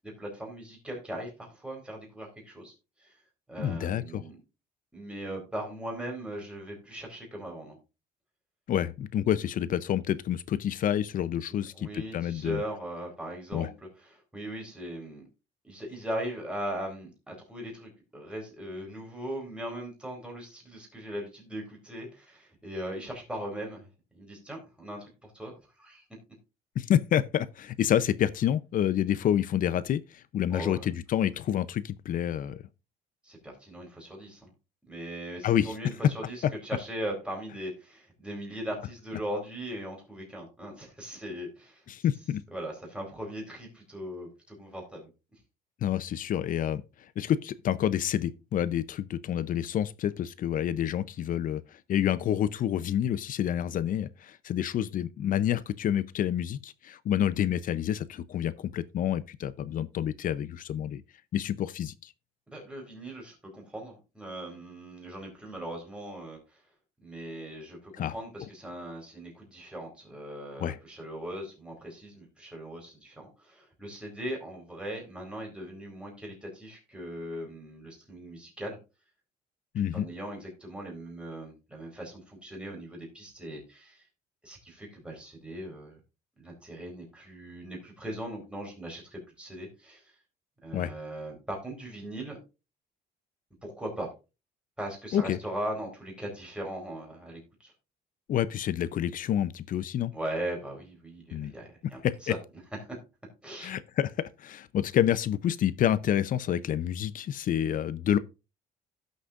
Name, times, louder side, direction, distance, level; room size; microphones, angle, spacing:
voice 1, 0.0-2.7 3.0-3.2 3.5-4.4 4.9-7.8 11.5-13.7 14.0-15.2 15.6-23.9 24.1-26.0 30.5-30.9 33.2-34.5 34.9-41.8 42.5-45.1 62.5-66.6 67.0-78.8 79.9-84.1 84.4-86.0 86.4-90.1 90.6-92.4 93.6-94.1 94.8-97.7 100.1-102.4 102.9-103.0 103.4-103.7, right 1 dB, 5° right, 4.2 m, -39 dB
voice 2, 3.6-4.2 8.7-12.6 13.5-13.7 26.8-32.6 35.4-35.7 41.9-42.4 45.8-46.8 47.2-61.0 61.3-62.1 68.0-68.1 70.6-70.8 79.7-80.1 90.7-90.9 95.1-95.4 98.3-100.1 101.3-101.5 102.0-102.4 103.6-108.2, left 10 dB, 55° left, 0.6 m, -28 dB
16.5 x 6.3 x 2.5 m
cardioid pair, 110°, 17 cm